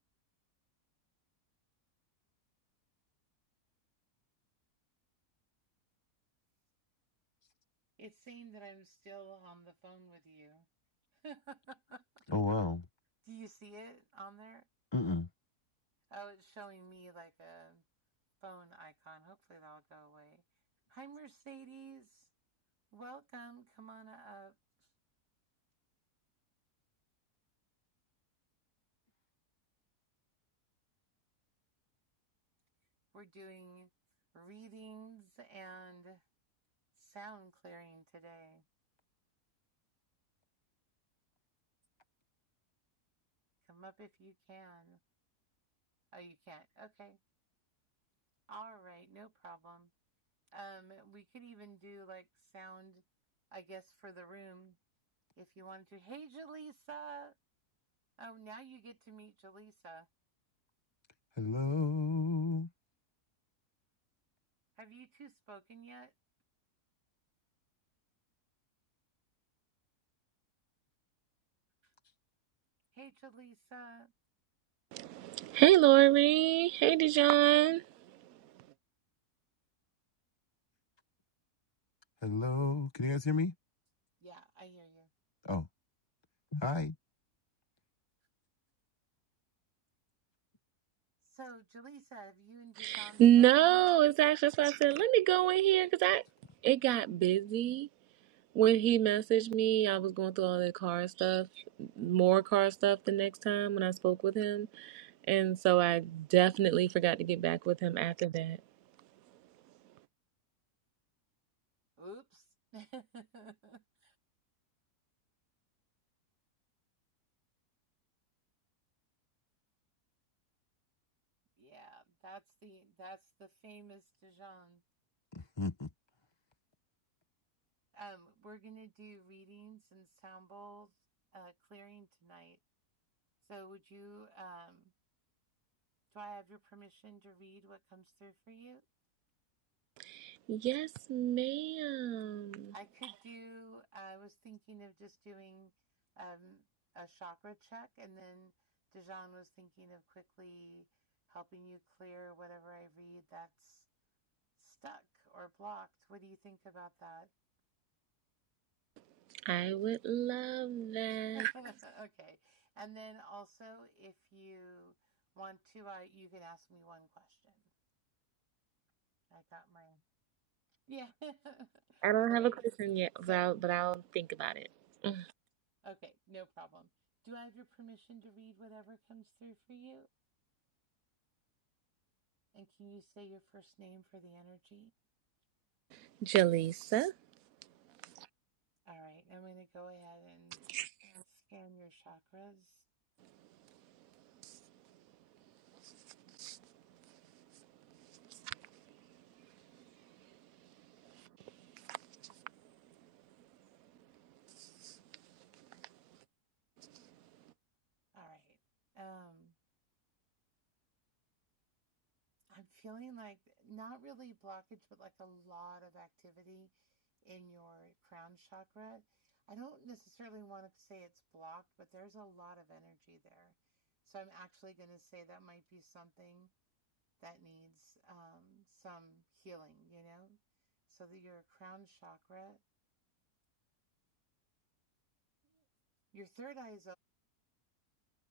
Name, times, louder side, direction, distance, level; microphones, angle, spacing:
voice 1, 8.0-10.7 11.2-12.0 13.2-14.7 16.1-17.8 18.4-20.4 20.9-22.3 22.9-24.6 33.1-33.9 34.3-36.2 37.0-38.7 43.6-45.0 46.1-47.2 48.5-49.9 50.5-53.0 53.5-54.8 55.4-57.3 58.2-60.1 64.8-66.1 71.8-71.9 72.9-74.1 84.2-85.1 91.3-93.9 112.0-112.5 112.7-114.2 121.6-124.8 127.9-130.9 131.3-132.6 133.5-134.9 136.1-138.8 142.7-145.7 146.2-146.7 146.9-148.5 148.9-150.9 151.3-153.8 154.6-157.3 161.1-164.9 165.4-167.6 169.3-170.0 170.9-172.6 173.3-173.5 175.8-176.9 177.2-180.1 182.5-184.9 188.9-190.6 191.3-192.8 208.1-208.6 208.9-209.6 212.5-216.9 217.2-223.5 224.1-226.5 227.2-230.4 230.9-232.6 236.1-236.9, right 4 dB, 90° right, 4.3 m, -53 dB
voice 2, 12.3-12.8 14.9-15.3 61.4-62.7 82.2-83.5 85.4-85.7 86.5-86.9 125.3-125.9, left 3 dB, 20° left, 0.9 m, -32 dB
voice 3, 74.9-77.8 92.8-96.2 96.6-97.9 98.5-101.5 101.8-108.6 140.1-142.7 159.5-161.5 172.0-172.5 172.8-174.7 175.0-175.3 186.2-187.1 190.7-190.9 196.4-196.6 204.8-204.9, right 14 dB, 70° right, 1.0 m, -28 dB
omnidirectional pair, 1.7 m